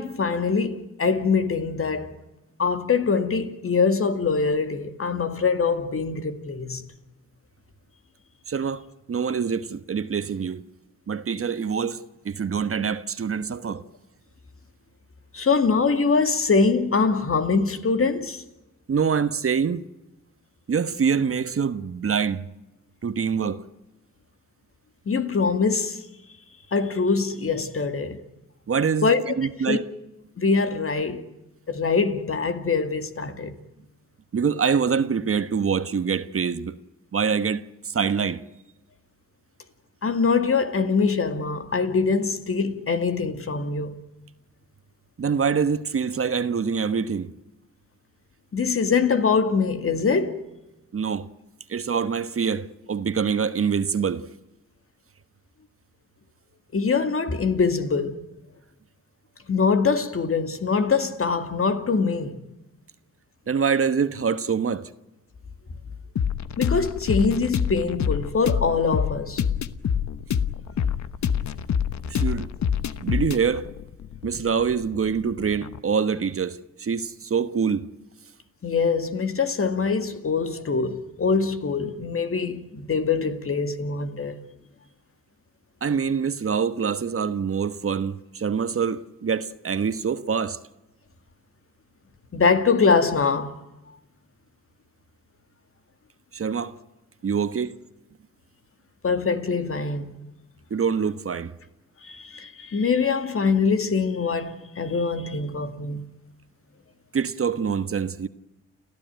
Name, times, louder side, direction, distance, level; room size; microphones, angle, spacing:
voice 1, 0.0-2.2 2.6-7.0 15.3-18.4 25.1-26.0 26.7-28.2 29.0-29.3 29.7-29.8 30.4-31.3 31.7-33.6 40.0-44.0 48.5-50.4 56.7-58.3 59.5-62.5 66.6-69.4 78.6-84.4 92.3-93.6 99.0-100.2 102.0-106.1, left 5 dB, 45° left, 2.3 m, -23 dB
voice 2, 8.5-8.8 9.1-10.6 11.1-13.8 18.9-19.8 20.7-22.4 23.0-23.6 28.7-29.1 29.4-29.8 34.3-36.8 37.1-38.4 45.2-47.3 50.9-51.3 51.7-54.2 63.5-64.9 72.1-72.5 73.0-73.7 74.2-77.9 85.8-90.6 96.3-96.7 97.2-97.8 100.7-101.5 107.1-108.3, right 6 dB, 45° right, 1.2 m, -25 dB
sound 1, 66.2-75.8, left 8 dB, 65° left, 1.1 m, -27 dB
29.5 x 14.5 x 9.3 m
supercardioid pair, 55°, 30 cm